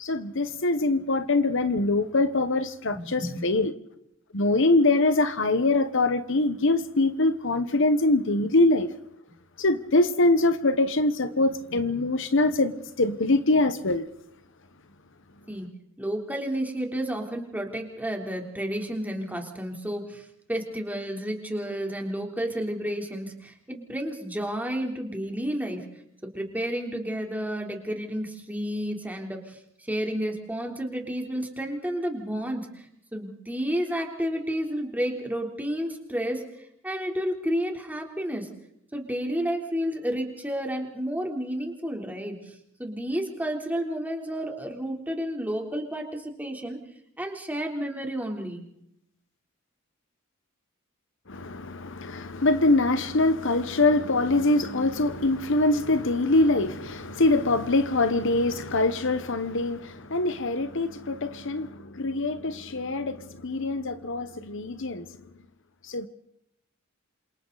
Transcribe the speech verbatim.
So this is important when local power structures fail. Knowing there is a higher authority gives people confidence in daily life. So this sense of protection supports emotional st- stability as well. See, local initiators often protect uh, the traditions and customs. So, festivals, rituals, and local celebrations, it brings joy into daily life. So, preparing together, decorating streets, and uh, sharing responsibilities will strengthen the bonds. So, these activities will break routine stress and it will create happiness. So, daily life feels richer and more meaningful, right? So these cultural moments are rooted in local participation and shared memory only. But the national cultural policies also influence the daily life. See, the public holidays, cultural funding, and heritage protection create a shared experience across regions. So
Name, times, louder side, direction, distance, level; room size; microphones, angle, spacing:
voice 1, 0.0-3.7 4.3-8.9 9.6-14.0 51.3-65.0 65.9-66.1, left 2 dB, 65° left, 1.1 m, -24 dB
voice 2, 2.9-3.5 15.5-15.7 16.0-25.9 26.3-38.5 38.9-46.8 47.2-48.6, equal, 10° right, 3.5 m, -31 dB
28.5 x 27.5 x 4.1 m
head